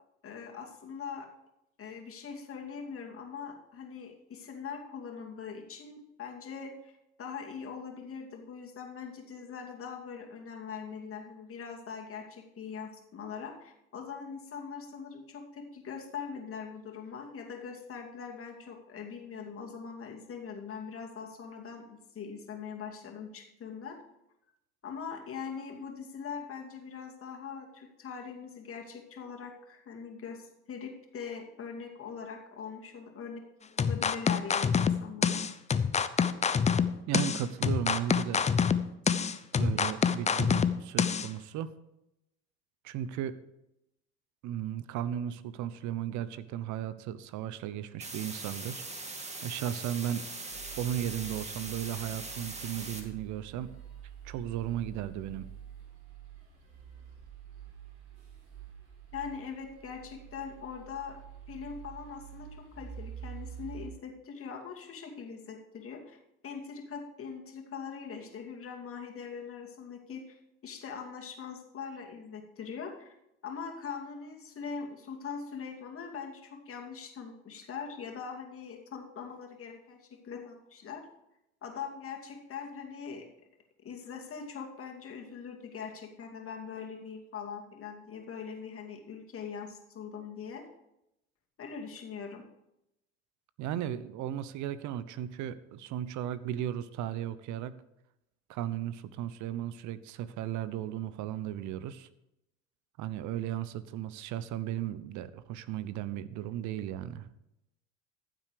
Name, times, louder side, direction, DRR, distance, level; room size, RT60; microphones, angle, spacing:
voice 1, 0.2-1.3 1.8-21.8 22.1-24.0 24.8-33.4 33.8-35.4 59.1-61.2 61.5-66.2 66.4-70.4 70.6-73.1 73.4-81.0 81.6-83.3 83.8-90.6 91.6-92.4, left 6 dB, 40° left, 2 dB, 2.6 m, -42 dB
Retro Pop Beat, 33.8-41.3, left 6 dB, 20° left, 0.6 m, -27 dB
voice 2, 37.1-38.5 39.5-41.7 42.8-43.3 44.4-50.2 50.8-53.7 54.2-55.5 93.6-97.8 98.5-102.1 103.0-107.3, right 11 dB, 60° right, 15 dB, 0.9 m, -35 dB
sound 1, 48.0-53.0, right 3 dB, 20° right, 2.2 m, -41 dB
Broom Bear Street Cleaner Brushes Aproach Idle Reverse Stop, 50.5-63.9, right 9 dB, 85° right, 3.9 m, -48 dB
14.5 x 7.8 x 4.9 m, 0.86 s
hypercardioid pair, 75°, 34 cm